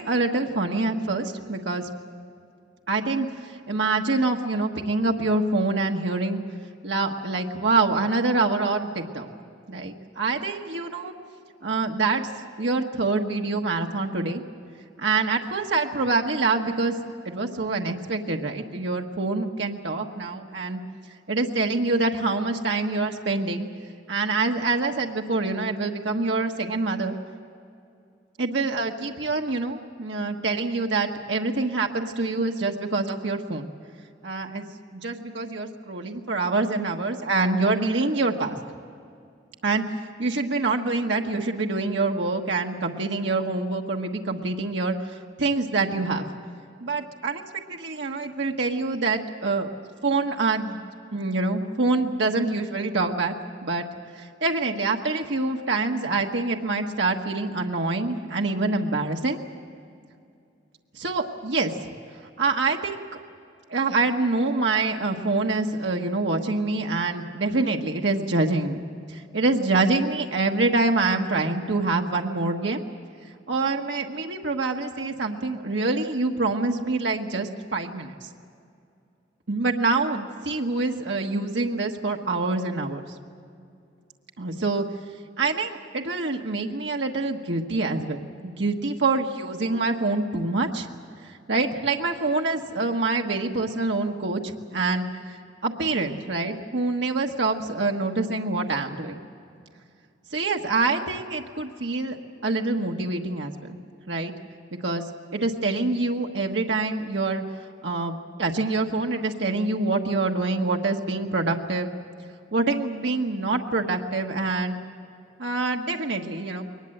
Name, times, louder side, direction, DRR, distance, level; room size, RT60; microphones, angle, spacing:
voice 1, 0.0-1.8 2.9-6.4 6.8-9.3 9.7-11.1 11.6-12.3 12.6-14.4 15.0-16.9 17.2-20.8 21.3-23.7 24.1-27.1 28.4-33.7 34.2-34.7 34.9-38.6 39.6-39.8 40.2-45.0 45.4-46.2 46.8-47.4 47.7-49.7 50.0-50.8 51.1-53.3 53.6-53.9 54.1-59.4 60.9-61.9 62.4-63.0 63.7-68.8 69.1-72.8 73.5-78.1 79.5-83.0 84.4-84.8 85.4-90.9 91.5-95.4 95.6-99.2 100.3-102.2 102.4-103.8 104.1-104.3 104.8-105.0 105.3-107.4 107.8-111.9 112.5-114.8 115.4-116.6, right 3 dB, 75° right, 2 dB, 1.3 m, -25 dB
22.5 x 20.0 x 7.9 m, 2.4 s
head